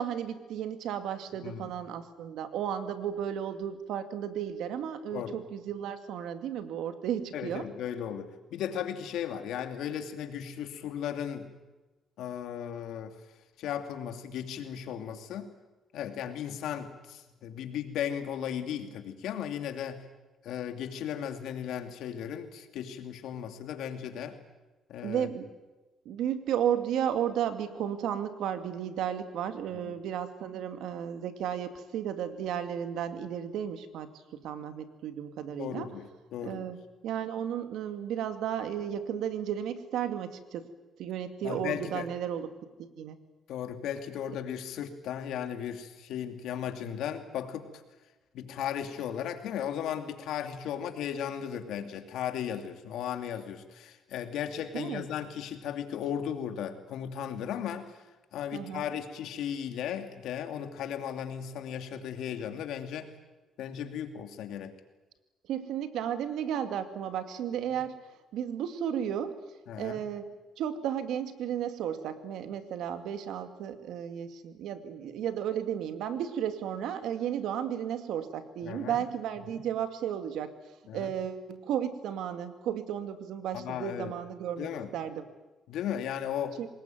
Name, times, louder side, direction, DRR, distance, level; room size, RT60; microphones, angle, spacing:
voice 1, 0.0-7.7 25.0-25.5 26.1-34.1 34.4-35.9 36.4-36.8 37.0-40.7 41.0-42.5 42.8-43.2 54.7-55.1 58.5-58.8 65.5-68.0 68.3-69.4 69.8-70.3 70.6-80.5 80.9-85.3 86.6-86.7, right 9 dB, 85° right, 9 dB, 2.3 m, -33 dB
voice 2, 1.3-1.7 5.1-5.4 7.3-11.5 12.2-13.1 13.6-15.5 15.9-20.0 20.4-24.4 24.9-25.3 29.7-30.0 35.6-36.6 41.4-42.1 43.5-47.7 48.3-57.9 58.3-63.1 63.6-64.7 69.7-70.0 78.6-79.0 79.5-79.6 80.9-81.1 83.5-84.1 84.6-84.9 85.7-86.6, left 9 dB, 85° left, 7 dB, 2.7 m, -36 dB
24.5 x 20.5 x 9.3 m, 1.1 s
cardioid pair, 90°, 0 cm